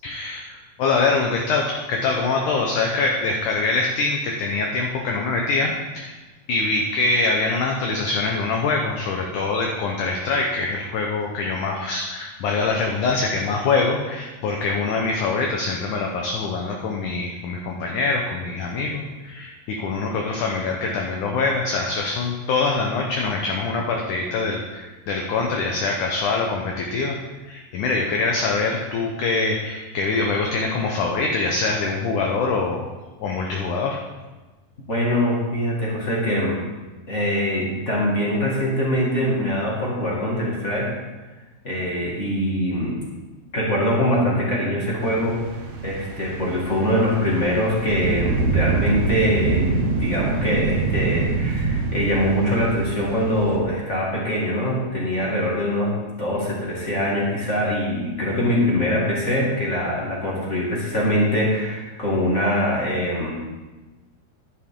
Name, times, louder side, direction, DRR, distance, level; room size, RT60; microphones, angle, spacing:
voice 1, 0.0-6.1 6.5-27.2 27.5-32.9 33.2-34.0, left 3 dB, 70° left, 0 dB, 2.0 m, -24 dB
voice 2, 34.9-36.6 37.1-40.9 41.6-43.0 43.5-45.4 45.8-63.3, equal, 30° left, -5 dB, 1.5 m, -23 dB
sound 1, 45.0-53.6, right 4 dB, 70° right, 1.7 m, -25 dB
11.0 x 11.0 x 3.7 m, 1.2 s
omnidirectional pair, 4.5 m